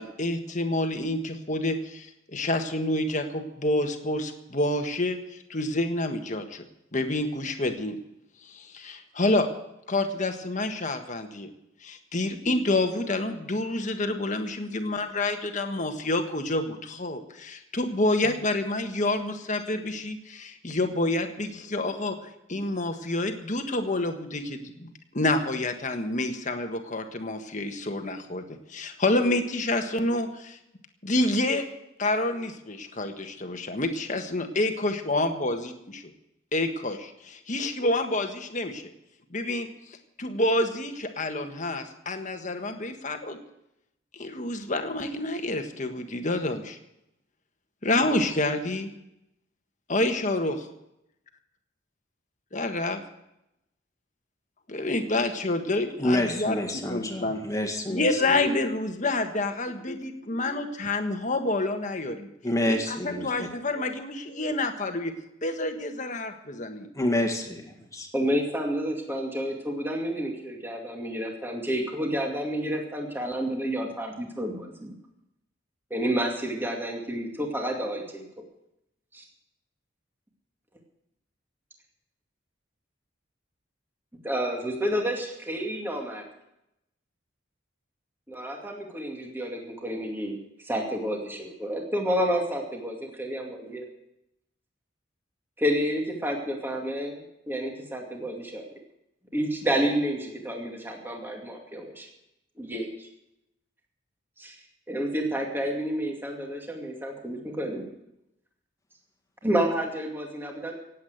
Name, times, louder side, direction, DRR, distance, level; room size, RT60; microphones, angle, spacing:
voice 1, 0.0-5.2 5.5-6.6 6.9-8.0 8.4-9.5 9.9-11.5 11.8-22.2 22.5-30.6 31.0-31.7 32.0-36.0 36.5-38.8 39.3-39.7 40.2-43.4 44.2-46.8 47.8-48.9 49.9-50.7 52.5-53.0 54.7-56.6 56.9-57.4 57.9-62.3 62.7-65.1 65.4-66.9, left 2 dB, 40° left, 6 dB, 1.5 m, -28 dB
voice 2, 56.0-58.2 62.4-63.5 66.9-68.1, left 1 dB, 15° left, 2 dB, 2.0 m, -28 dB
voice 3, 68.1-75.0 75.9-78.2 79.1-79.2 84.2-86.3 88.3-93.9 95.6-98.6 99.3-102.1 102.6-103.1 104.4-104.5 104.9-107.9 109.4-110.7, equal, 10° right, 1 dB, 2.3 m, -30 dB
17.5 x 8.6 x 8.0 m, 0.84 s
head